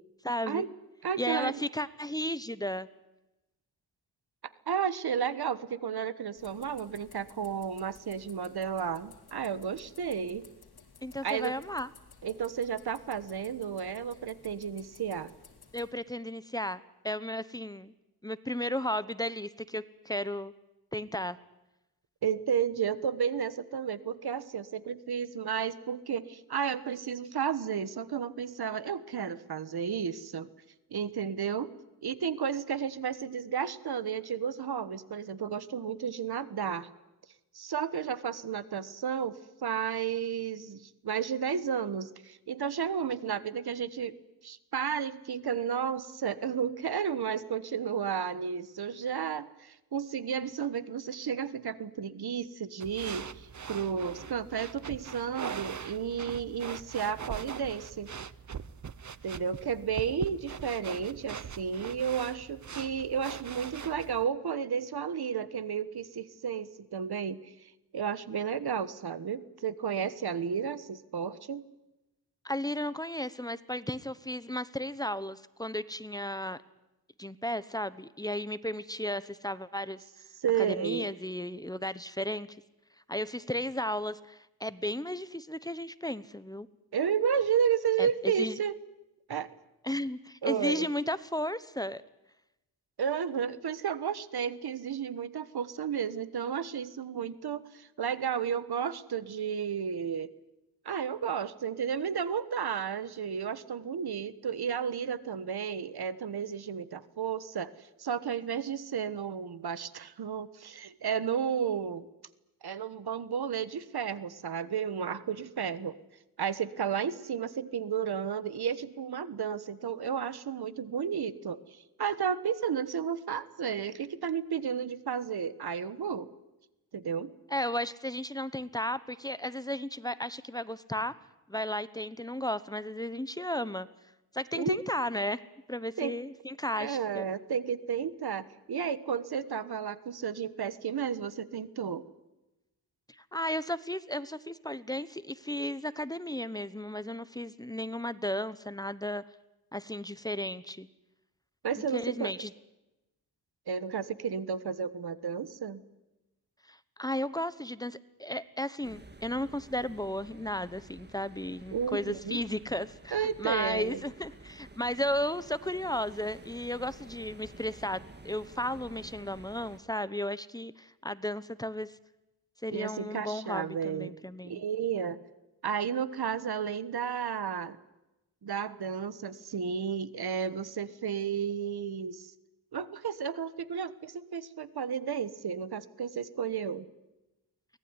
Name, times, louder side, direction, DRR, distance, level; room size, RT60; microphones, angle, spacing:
voice 1, 0.2-0.6 1.2-2.9 11.0-11.9 15.7-17.9 18.2-20.5 20.9-21.4 72.4-76.6 77.2-80.0 80.6-82.6 83.1-86.7 88.0-88.6 89.8-92.0 127.5-131.1 131.5-133.9 134.3-135.4 135.7-137.2 143.2-149.2 149.7-150.9 151.9-152.5 156.7-171.9 172.6-174.6, left 1 dB, 10° left, 15 dB, 0.9 m, -34 dB
voice 2, 1.0-1.6 4.7-10.4 11.2-11.5 12.2-15.3 22.2-30.5 30.9-31.7 32.0-36.9 37.5-39.4 39.6-44.1 44.4-58.1 59.2-67.5 67.9-71.6 80.4-81.1 86.9-88.7 89.3-89.5 90.4-90.9 93.0-100.3 100.8-107.7 108.0-112.1 112.6-116.0 116.4-121.6 122.0-126.3 126.9-127.3 134.5-134.8 136.0-136.2 136.7-142.0 151.6-152.3 153.7-155.8 161.7-162.4 163.1-164.0 172.7-174.1 174.4-175.2 175.6-177.8 178.4-182.3 182.7-186.9, right 7 dB, 75° right, 16 dB, 1.3 m, -32 dB
sound 1, 6.4-15.9, left 5 dB, 70° left, 3.9 m, -57 dB
sound 2, 52.8-64.2, right 7 dB, 50° right, 0.9 m, -42 dB
sound 3, 158.8-169.8, right 2 dB, 25° right, 1.8 m, -52 dB
24.0 x 19.0 x 9.7 m, 0.97 s
wide cardioid pair, 105°, 39 cm